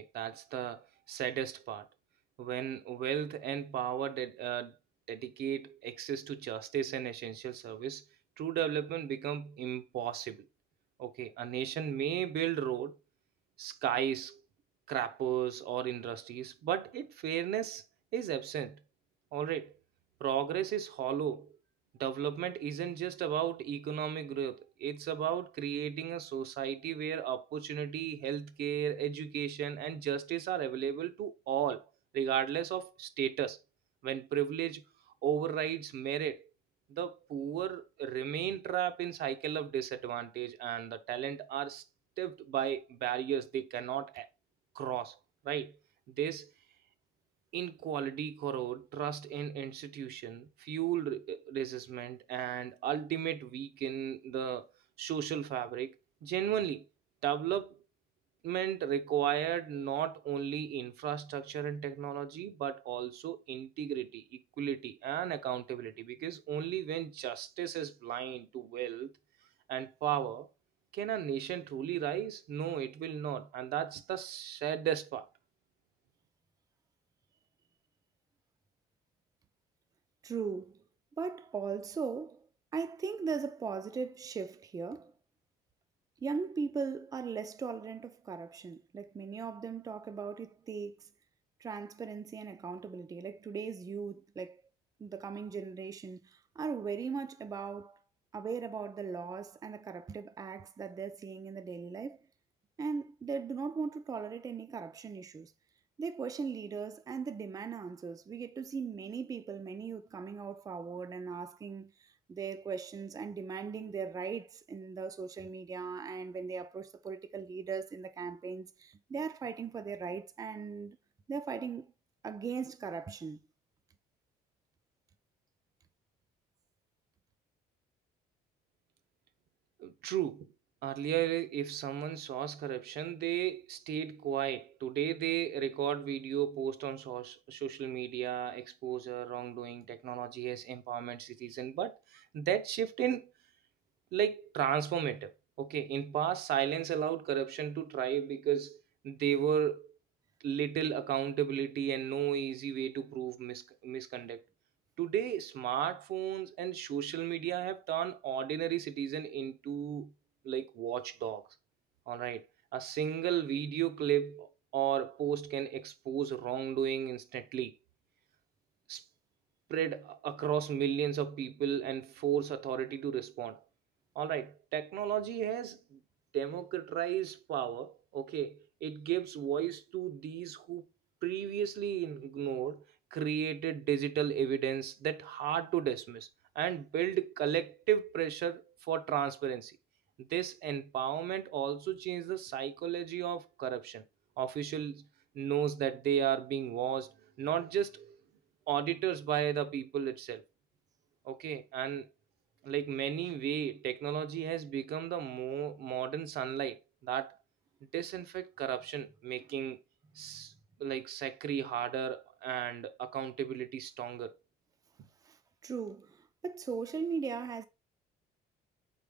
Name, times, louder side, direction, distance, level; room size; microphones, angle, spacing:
voice 1, 0.0-1.9 2.4-4.7 5.1-8.0 8.4-10.4 11.0-12.9 13.6-14.4 14.9-17.8 18.1-18.8 19.3-19.7 20.2-21.5 22.0-31.9 32.1-33.6 34.0-34.8 35.2-36.4 36.9-41.8 42.2-44.3 44.7-45.2 45.4-45.7 46.1-46.5 47.5-54.7 55.0-56.0 56.2-56.8 57.2-57.8 58.4-69.1 69.7-70.5 70.9-75.3 129.8-130.5 130.8-143.3 144.1-145.3 145.6-149.9 150.4-154.4 155.0-160.1 160.4-161.5 162.1-162.4 162.7-164.5 164.7-167.8 168.9-169.0 169.7-173.6 174.2-176.0 176.3-180.8 181.2-182.8 183.1-186.3 186.6-189.7 190.2-194.0 194.4-195.0 195.3-197.1 197.4-198.2 198.7-200.4 201.2-202.1 202.6-207.4 207.9-209.8 210.2-210.5 210.8-214.3, right 10 dB, 70° right, 0.6 m, -34 dB
voice 2, 80.2-80.8 81.2-82.4 82.7-85.1 86.2-91.0 91.6-94.6 95.0-96.2 96.6-98.0 98.3-102.2 102.8-105.5 106.0-111.9 112.3-121.0 121.3-121.9 122.2-123.4 215.3-215.4 215.6-216.2 216.4-217.6, right 5 dB, 20° right, 0.4 m, -39 dB
4.2 x 3.6 x 3.3 m
cardioid pair, 110°, 17 cm